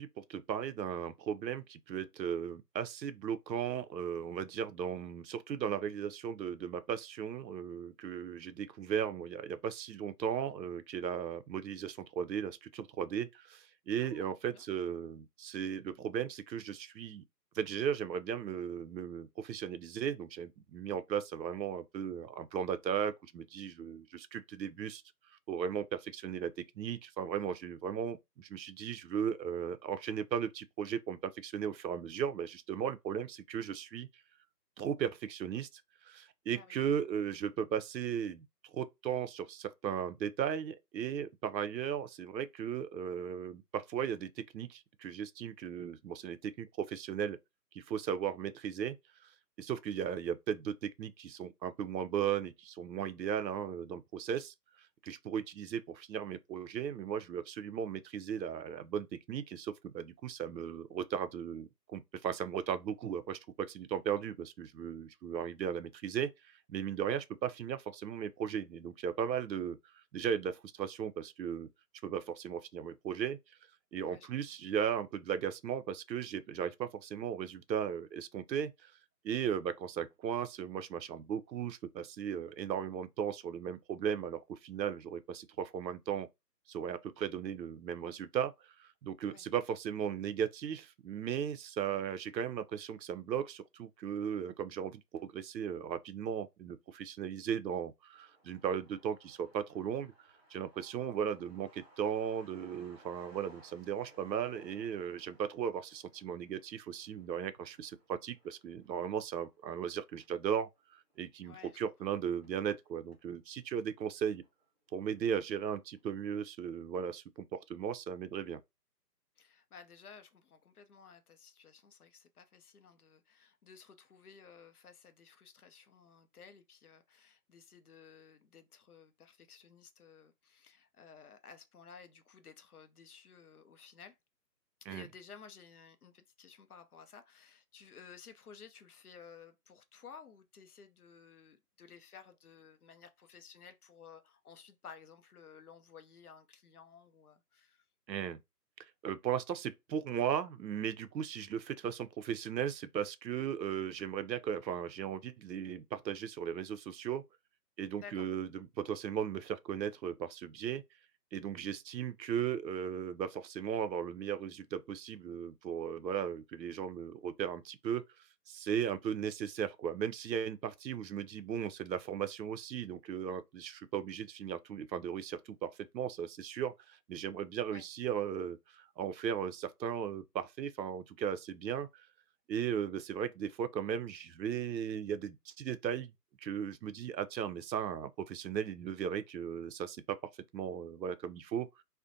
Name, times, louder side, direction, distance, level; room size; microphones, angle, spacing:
voice 1, 0.0-17.2 17.5-25.0 25.5-34.1 34.8-38.5 38.7-47.4 47.7-49.0 49.2-49.3 49.6-54.5 55.0-69.8 70.1-71.7 72.0-73.4 73.9-78.9 79.2-86.3 86.7-88.5 88.8-100.1 100.5-114.4 114.9-118.6 134.9-135.0 148.1-148.4 149.0-157.2 157.8-160.8 161.3-168.0 168.5-182.1 182.5-186.1 186.4-191.8, right 8 dB, 85° right, 0.6 m, -36 dB
voice 2, 14.0-14.6 36.5-36.7 74.1-74.3 89.2-89.5 111.4-111.8 119.4-134.2 134.8-147.8 158.0-158.3 177.7-177.8, left 6 dB, 65° left, 0.5 m, -55 dB
Truck, 98.1-113.3 113.6-113.7 114.0-114.9 115.2-115.3 115.6-116.0, right 2 dB, 40° right, 0.5 m, -63 dB
2.5 x 2.1 x 2.5 m
hypercardioid pair, 175°, 50 cm